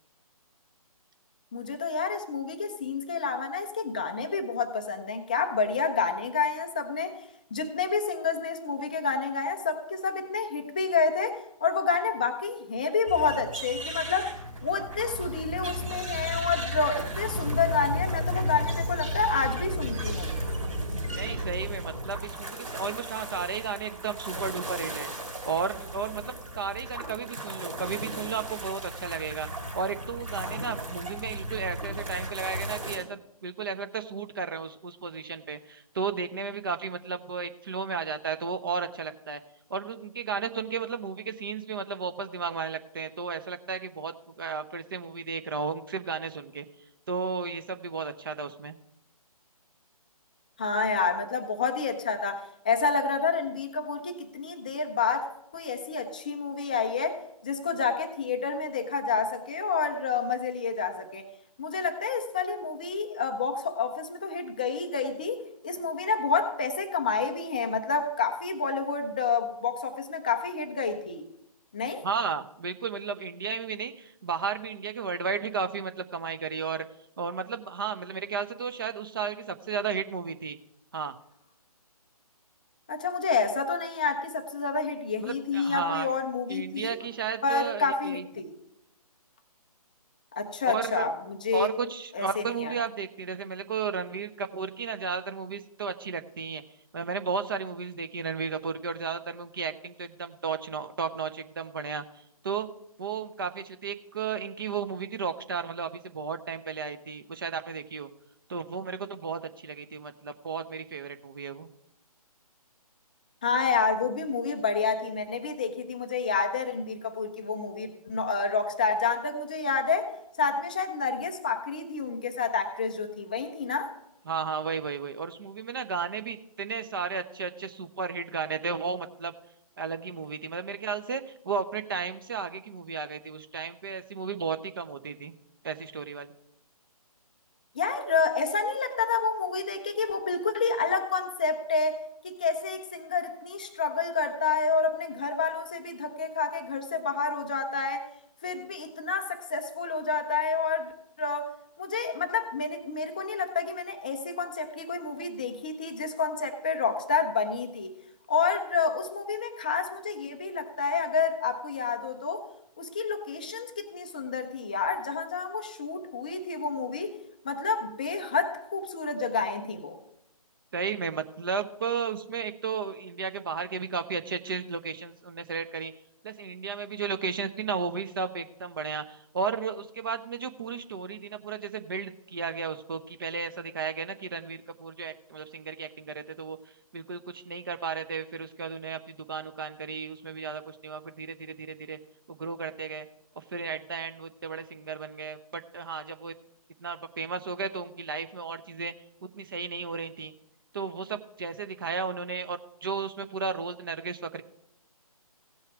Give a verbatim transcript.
मुझे तो यार इस मूवी के सीन्स के अलावा ना इसके गाने भी बहुत पसंद हैं। क्या बढ़िया गाने गाए हैं सबने। जितने भी सिंगर्स ने इस मूवी के गाने गाए हैं सब के सब इतने हिट भी गए थे। और वो गाने बाकी हैं भी बहुत अच्छे कि मतलब वो इतने सुरीले उसमें हैं और इतने सुंदर गाने हैं। मैं तो वो गाने मेरे को लगता है आज भी सुनती हूँ। नहीं सही में मतलब इस मूवी के ऑलमोस्ट हाँ सारे गाने एकदम सुपर डुपर हिट है। और और मतलब सारे गाने कभी भी सुन लो कभी भी सुन लो आपको बहुत अच्छा लगेगा। और एक तो वो गाने ना मूवी में बिल्कुल ऐसे ऐसे टाइम पे लगाया गया ना कि ऐसा बिल्कुल ऐसा लगता है सूट कर रहे हैं उस उस पोजीशन पे। तो वो देखने में भी काफी मतलब एक फ्लो में आ जाता है तो वो और अच्छा लगता है। और उनके गाने सुन के मतलब मूवी के सीन्स भी मतलब वापस दिमाग में आने लगते हैं तो ऐसा लगता है कि बहुत अ, फिर से मूवी देख रहा हूँ सिर्फ गाने सुन के। तो ये सब भी बहुत अच्छा था उसमें। हाँ यार मतलब बहुत ही अच्छा था। ऐसा लग रहा था रणबीर कपूर की कितनी देर बाद कोई ऐसी अच्छी मूवी आई है जिसको जाके थिएटर में देखा जा सके और अ, मजे लिए जा सके। मुझे लगता है इस वाली मूवी बॉक्स ऑफिस में तो हिट गई ही गई थी। इस मूवी ने बहुत पैसे कमाए भी हैं मतलब काफी बॉलीवुड बॉक्स ऑफिस में काफी हिट गई थी। नहीं। हाँ बिल्कुल मतलब इंडिया में भी नहीं बाहर भी इंडिया के वर्ल्ड वाइड भी काफी मतलब कमाई करी। और और मतलब हाँ मतलब मेरे ख्याल से तो शायद उस साल की सबसे ज्यादा हिट मूवी थी। हाँ अच्छा मुझे ऐसा तो नहीं याद कि सबसे ज्यादा हिट यही मतलब थी या कोई हाँ और मूवी थी। इंडिया की शायद पर काफी यही हिट थी। थी। अच्छा और अच्छा मुझे और कुछ और ऐसे कोई नहीं मूवी याद। आप देखती हैं जैसे मेरे को रणवीर कपूर की ना ज्यादातर मूवीज तो अच्छी लगती हैं। मैं- मैंने बहुत सारी मूवीज देखी हैं रणवीर कपूर की और ज्यादातर में उनकी एक्टिंग तो एकदम टॉच टॉप नॉच एकदम बढ़िया। तो वो काफी अच्छी थी। एक इनकी वो मूवी थी रॉकस्टार मतलब अभी से बहुत टाइम पहले आई थी वो शायद आपने देखी हो। तो वो मेरे को तो बहुत अच्छी लगी थी मतलब बहुत मेरी फेवरेट मूवी है वो। हाँ यार वो भी मूवी बढ़िया थी मैंने भी देखी थी। मुझे याद है रणबीर कपूर की वो मूवी रॉकस्टार जहां तक मुझे याद है। साथ में शायद नरगिस फाकरी थी उनके साथ एक्ट्रेस जो थी वही थी ना। हाँ हाँ वही वही वही। और उस मूवी में ना गाने भी इतने सारे अच्छे अच्छे सुपर हिट गाने थे वो मतलब अलग ही मूवी थी। मतलब मेरे ख्याल से वो अपने टाइम से आगे की मूवी आ गई थी। उस टाइम पे ऐसी मूवी बहुत ही कम होती थी ऐसी स्टोरी वाली। यार अ, ऐसा नहीं लगता था वो मूवी देख के कि वो बिल्कुल ही अलग कॉन्सेप्ट है कि कैसे एक सिंगर इतनी स्ट्रगल करता है और अपने घर वालों से भी धक्के खा के घर से बाहर हो जाता है फिर भी इतना सक्सेसफुल हो जाता है। और अ, मुझे मतलब मैंने मेरे को नहीं लगता कि मैंने ऐसे कॉन्सेप्ट की कोई मूवी देखी थी जिस कॉन्सेप्ट पे रॉकस्टार बनी थी। और अ, उस मूवी में खास मुझे ये भी लगता है अगर आपको याद हो तो उसकी लोकेशंस कितनी सुंदर थी यार जहां जहां वो शूट हुई थी वो मूवी मतलब बेहद खूबसूरत जगहें थी वो। सही में मतलब उसमें एक तो इंडिया के बाहर के भी काफी अच्छे अच्छे लोकेशंस उन्होंने सेलेक्ट करी। प्लस इंडिया में भी जो लोकेशंस थी ना वो भी सब एकदम बढ़िया। और उसके बाद में जो पूरी स्टोरी थी ना पूरा जैसे बिल्ड किया गया उसको कि पहले ऐसा दिखाया गया ना कि रणवीर कपूर जो एक्ट मतलब सिंगर की एक्टिंग कर रहे थे तो वो बिल्कुल कुछ नहीं कर पा रहे थे। फिर उसके बाद उन्हें अपनी दुकान उकान करी उसमें भी ज्यादा कुछ नहीं हुआ। फिर धीरे धीरे धीरे धीरे वो ग्रो करते गए और फिर एट द एंड वो इतने बड़े सिंगर बन गए। बट हाँ जब वो इतना फेमस हो गए तो उनकी लाइफ में और चीजें उतनी सही नहीं हो रही थी। तो वो सब जैसे दिखाया उन्होंने और जो उसमें पूरा रोल नरगिस फकरी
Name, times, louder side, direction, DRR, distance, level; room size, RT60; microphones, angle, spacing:
voice 1, 1.5-7.2 7.5-14.3 14.6-20.3 50.6-61.2 61.6-71.2 71.7-72.0 82.9-87.0 87.4-88.5 90.3-91.7 92.1-92.7 113.4-120.1 120.4-123.9 137.8-148.0 148.4-150.9 151.2-151.5 151.8-157.9 158.3-162.4 162.8-167.1 167.4-170.0, left 5 dB, 15° left, 6 dB, 0.4 m, -29 dB
sound 1, 13.1-33.0, equal, 60° right, 4.0 m, -34 dB
voice 2, 21.1-25.1 25.5-29.5 29.7-39.4 39.7-46.7 47.1-48.8 72.0-76.9 77.2-80.6 80.9-81.2 85.2-86.1 86.5-88.2 90.6-91.1 91.5-96.6 96.9-102.0 102.4-102.7 103.0-108.1 108.5-111.7 124.3-129.3 129.8-135.3 135.6-136.3 170.7-175.9 176.2-186.6 186.9-192.0 192.3-193.1 193.4-196.3 196.8-198.9 199.2-200.3 200.7-204.4, right 5 dB, 35° right, 10 dB, 0.6 m, -33 dB
16.0 x 5.6 x 4.5 m, 0.81 s
figure-of-eight pair, 145°, 20 cm